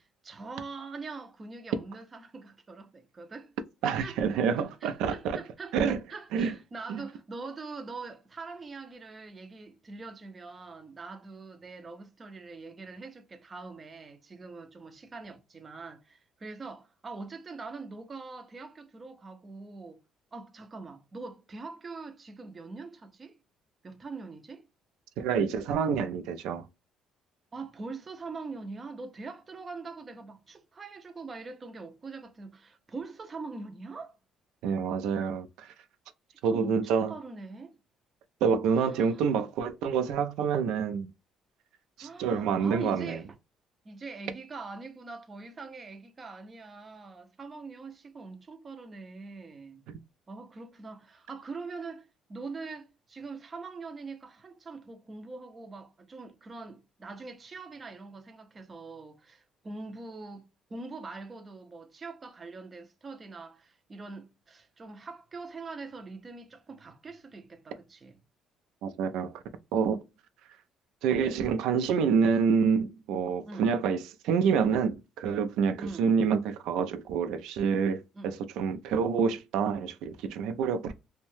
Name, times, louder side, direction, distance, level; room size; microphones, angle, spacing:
voice 1, 0.2-3.5 4.0-20.0 20.3-23.4 23.8-24.7 27.5-34.2 36.4-37.8 38.7-39.2 42.0-43.3 43.8-49.8 50.3-68.2 72.1-72.3 73.5-73.7 75.8-76.2 78.1-78.3, right 3 dB, 25° right, 0.4 m, -43 dB
voice 2, 3.8-5.4 5.7-6.0 6.3-6.5 6.9-7.0 25.2-26.6 34.6-35.7 36.4-37.1 38.4-41.1 42.0-43.2 68.8-69.3 69.7-70.0 71.0-80.9, right 6 dB, 85° right, 0.4 m, -27 dB
2.7 x 2.1 x 3.0 m
cardioid pair, 155°, 0 cm